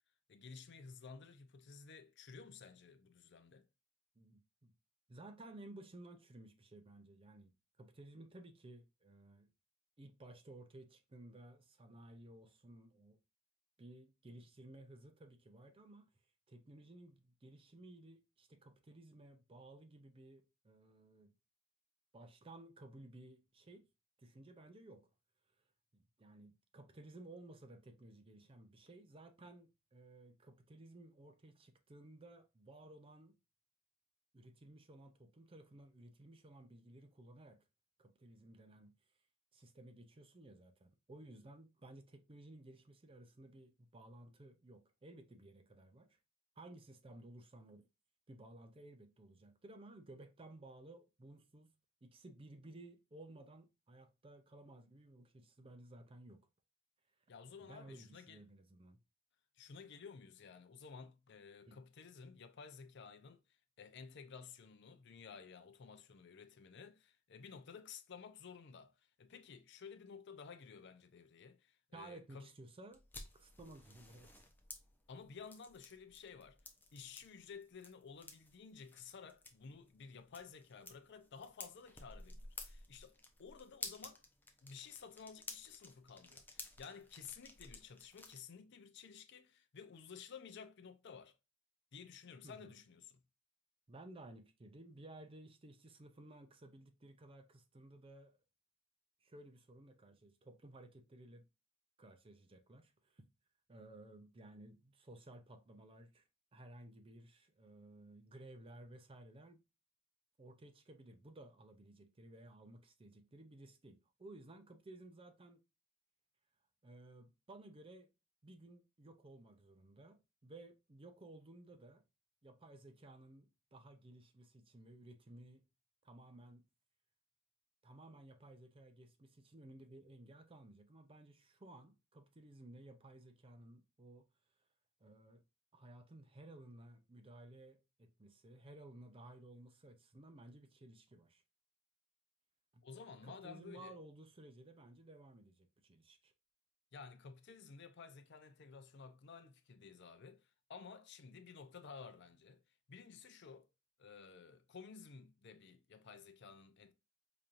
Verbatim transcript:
E, gelişmeyi hızlandırır hipotezi de çürüyor mu sence bu düzlemde? Zaten en başından çürümüş bir şey bence. Yani kapitalizmin tabii ki e, ilk başta ortaya çıktığında sanayi olsun o bir geliştirme hızı tabii ki vardı ama teknolojinin gelişimiyle işte kapitalizme bağlı gibi bir e, baştan kabul bir şey düşünce bence yok. Yani kapitalizm olmasa da teknoloji gelişen bir şey. Zaten e, kapitalizm ortaya çıktığında var olan üretilmiş olan toplum tarafından üretilmiş olan bilgileri kullanarak kapitalizm denen sisteme geçiyorsun ya zaten. O yüzden bence teknolojinin gelişmesiyle arasında bir bağlantı yok. Elbette bir yere kadar var. Hangi sistemde olursan ol bir bağlantı elbette olacaktır ama göbekten bağlı, bunsuz, ikisi birbiri olmadan hayatta kalamaz gibi bir bakış açısı bence zaten yok. Ya o zaman Ben abi öyle şuna gel düşünüyorum en azından. şuna geliyor muyuz yani? O zaman e, Hı. kapitalizm yapay zekanın e, entegrasyonunu, dünyaya, otomasyonu ve üretimini e, bir noktada kısıtlamak zorunda. E, peki şöyle bir nokta daha giriyor bence devreye. Kâr E, etmek kap- istiyorsa kısıtlamak zorunda. Evet. Ama bir yandan da şöyle bir şey var. İşçi ücretlerini olabildiğince kısarak bunu bir yapay zekaya bırakarak daha fazla da kâr edebilir. İşte orada da o zaman bir şey satın alacak işçi sınıfı kalmıyor. Yani kesinlikle bir çatışma, kesinlikle bir çelişki ve uzlaşılamayacak bir nokta var diye düşünüyorum. Hı Sen ne hı. düşünüyorsun? Ben de aynı fikirdeyim. Bir yerde işte işçi sınıfından kısabildikleri kadar kıstığında da şöyle bir sorunla karşılaşacak. Toplum hareketleriyle karşılaşacaklar. Ee, yani sosyal patlamalar, herhangi bir e, grevler vesaireler ortaya çıkabilir. Bu da alabilecekleri veya almak isteyecekleri bir risk değil. O yüzden kapitalizm zaten e, bana göre bir gün yok olmak zorunda ve yok olduğunda da yapay zekanın daha gelişmesi için ve üretimi tamamen tamamen yapay zekaya geçmesi için önünde bir engel kalmayacak. Ama bence şu an kapitalizmle yapay zekanın o e, hayatın her alanına müdahale etmesi, her alanına dahil olması açısından bence bir çelişki var. O zaman madem Kapitalizm var böyle, olduğu sürece de bence devam edecek bu çelişki. yani kapitalizmde yapay zekanın entegrasyonu hakkında aynı fikirdeyiz abi. Ama şimdi bir nokta daha var bence. Birincisi şu, e, komünizmde bir yapay zekanın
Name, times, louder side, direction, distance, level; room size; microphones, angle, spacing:
voice 1, 0.3-3.6 57.3-58.4 59.6-63.4 63.8-72.5 75.1-76.6 76.9-84.2 84.6-91.4 91.9-93.2 142.8-144.0 146.9-152.6 152.9-153.7 154.0-156.9, left 5 dB, 60° left, 0.5 m, -54 dB
voice 2, 4.2-4.7 5.1-7.5 7.8-9.5 10.0-13.2 13.8-16.1 16.5-21.3 22.1-23.9 24.2-25.1 25.9-33.4 34.3-37.6 38.0-39.0 39.5-46.2 46.6-47.9 48.3-51.7 52.0-56.4 57.7-59.0 61.7-61.8 71.9-73.0 73.3-74.4 92.4-92.7 93.9-98.4 99.2-101.5 102.0-103.2 103.7-106.2 106.5-109.6 110.4-115.6 116.8-118.1 118.4-122.0 122.4-125.6 126.0-126.6 127.8-134.3 135.0-135.4 135.7-141.4 142.7-142.8 143.2-146.3, right 1 dB, 25° right, 0.5 m, -57 dB
sound 1, 72.9-88.4, left 2 dB, 10° left, 0.6 m, -54 dB
5.0 x 2.9 x 2.5 m
head